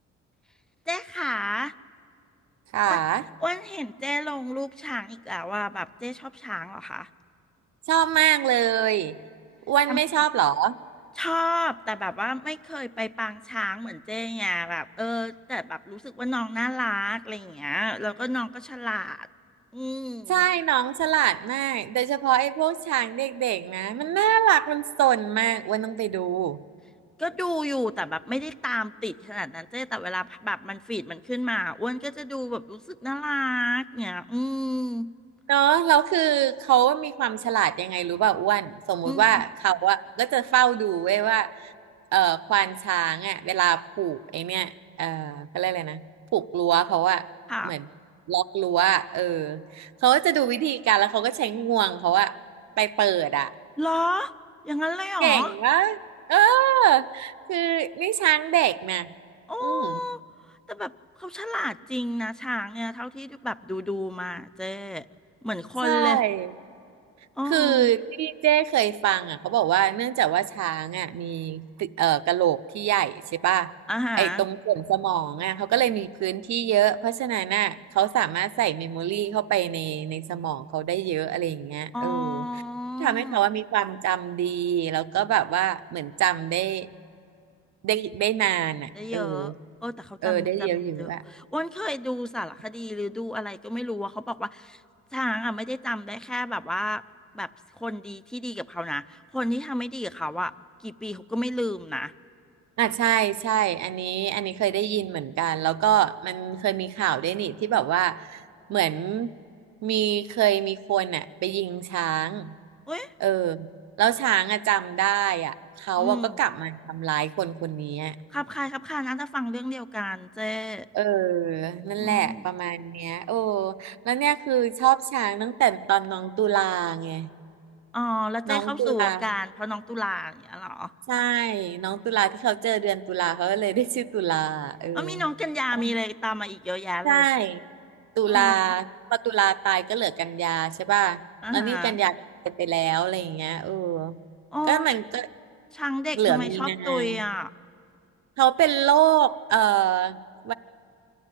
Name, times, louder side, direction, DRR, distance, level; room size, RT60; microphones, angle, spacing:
voice 1, 0.9-1.7 2.9-3.0 3.4-7.1 9.9-10.0 11.2-19.3 19.7-20.5 27.2-35.1 39.0-39.4 47.5-47.7 53.8-54.3 54.6-55.5 59.5-60.2 60.7-60.9 61.2-65.1 65.4-66.2 67.4-67.9 73.9-74.5 81.9-83.4 89.0-89.5 89.8-94.8 95.1-97.0 97.3-97.5 97.8-100.5 100.8-102.1 112.9-113.1 116.0-116.4 118.3-120.9 122.0-122.5 127.9-130.9 134.9-137.3 138.3-138.6 141.4-142.0 144.5-145.0 145.7-147.5, left 1 dB, ahead, 15 dB, 0.4 m, -30 dB
voice 2, 2.7-3.2 7.9-9.2 9.7-10.8 20.3-26.6 35.5-41.7 42.1-44.7 45.0-46.0 46.3-47.3 47.6-47.9 48.3-52.4 52.8-53.5 55.2-56.0 56.3-59.1 59.6-60.0 65.8-66.5 67.5-73.7 74.1-82.5 83.0-86.9 87.8-89.5 90.2-91.2 102.8-108.4 108.7-109.3 109.8-112.5 113.2-113.7 114.0-118.1 120.9-127.3 128.5-129.3 131.1-135.2 135.8-135.9 137.0-137.6 138.2-141.2 141.5-142.2 142.4-144.2 144.7-145.3 146.1-147.2 148.4-150.5, right 12 dB, 65° right, 15 dB, 0.6 m, -24 dB
25.5 x 12.0 x 9.0 m, 2.4 s
cardioid pair, 90°, 30 cm